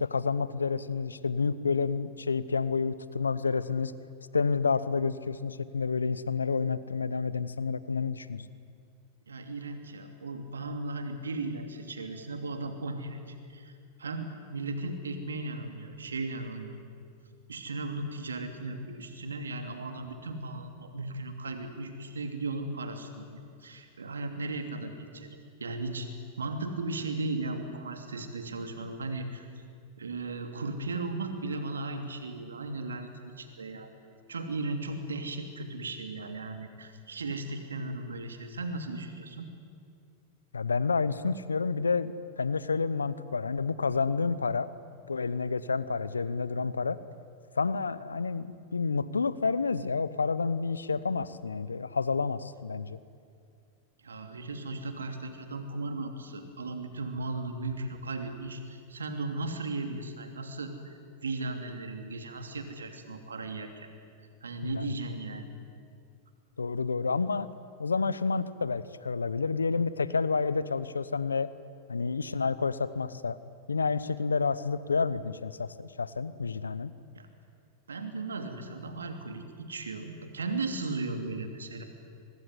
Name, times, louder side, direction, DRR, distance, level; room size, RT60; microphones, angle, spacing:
voice 1, 0.0-3.9 4.3-8.4 40.5-44.7 45.1-47.0 47.6-53.0 64.6-64.9 66.6-67.5 67.8-71.5 71.9-73.4 73.7-76.9, left 4 dB, 90° left, 16 dB, 0.9 m, -29 dB
voice 2, 9.3-13.7 14.0-16.7 17.5-25.3 25.6-26.1 26.4-29.5 30.0-33.9 34.3-39.5 54.0-60.9 61.2-63.9 64.4-65.5 77.1-77.3 77.9-81.8, right 2 dB, 85° right, 6 dB, 2.9 m, -36 dB
25.0 x 20.0 x 9.9 m, 2.3 s
hypercardioid pair, 95°, 0 cm